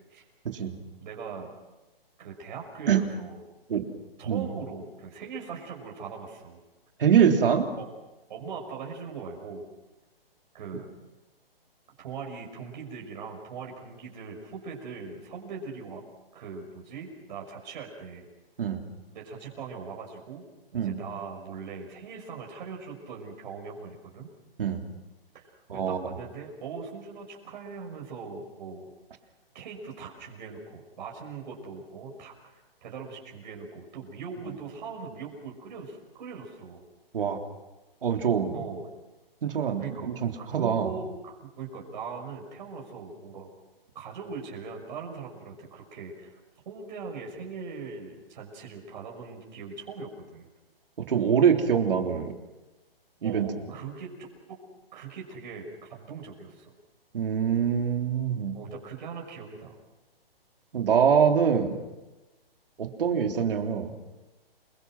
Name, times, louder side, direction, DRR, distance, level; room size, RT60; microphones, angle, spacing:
voice 1, 1.0-1.5 2.2-3.4 4.2-6.6 7.5-7.9 8.3-9.7 10.5-10.9 12.0-16.0 16.3-18.3 19.1-20.4 20.7-24.3 25.3-25.5 25.7-28.9 29.5-36.8 38.5-38.9 39.8-43.5 43.9-46.4 46.7-50.5 53.2-54.1 54.5-54.6 54.9-56.7 58.5-59.8, right 5 dB, 50° right, 0 dB, 6.2 m, -40 dB
voice 2, 7.0-7.7 18.6-18.8 20.7-21.0 24.6-24.8 25.7-26.0 37.1-37.4 38.0-38.6 39.4-40.9 51.1-52.3 53.2-53.5 57.1-58.6 60.7-61.8 62.8-63.9, right 7 dB, 65° right, 4 dB, 3.6 m, -24 dB
28.0 x 23.0 x 6.3 m, 1.1 s
hypercardioid pair, 150°, 30 cm